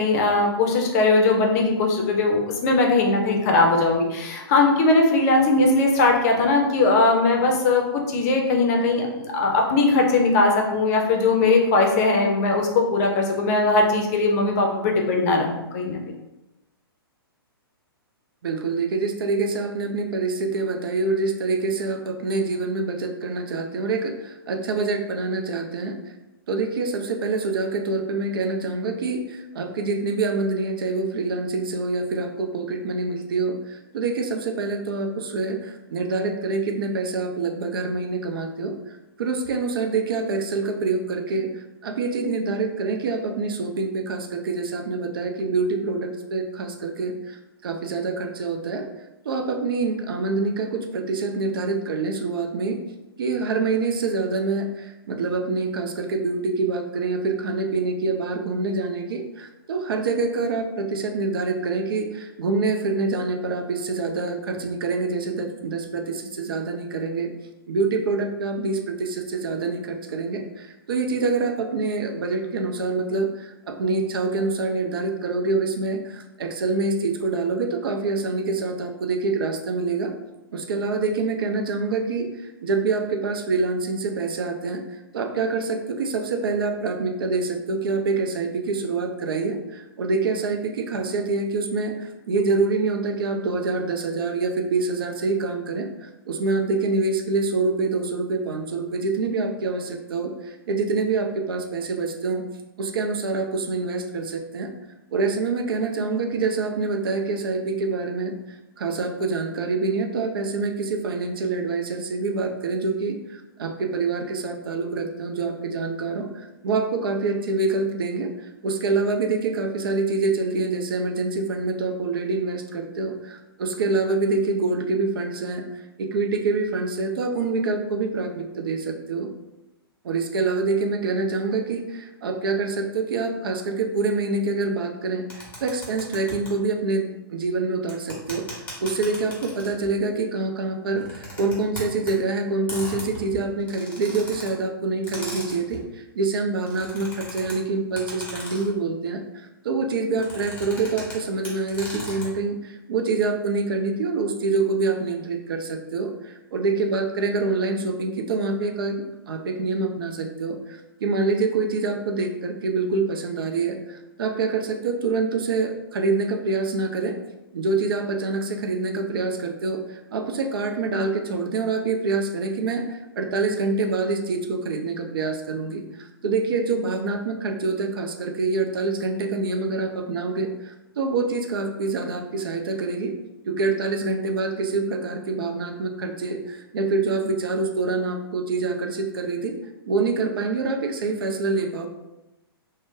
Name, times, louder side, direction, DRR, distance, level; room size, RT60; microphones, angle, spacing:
voice 1, 0.0-16.0, left 3 dB, 40° left, 1 dB, 0.6 m, -20 dB
voice 2, 18.4-26.0 26.5-48.9 49.2-52.8 53.2-67.3 67.7-80.1 80.5-102.4 102.8-104.7 105.1-129.3 130.0-167.2 167.5-183.1 183.5-189.5 189.9-191.9, right 3 dB, 65° right, 4 dB, 0.5 m, -26 dB
sound 1, 135.3-136.5 137.9-139.9 140.9-142.1 142.7-144.5 145.0-145.8 146.6-147.5 148.0-148.7 150.2-151.1 151.4-152.3, equal, 10° left, 1.0 m, -37 dB
2.5 x 2.1 x 3.6 m, 0.96 s
figure-of-eight pair, 120°, 13 cm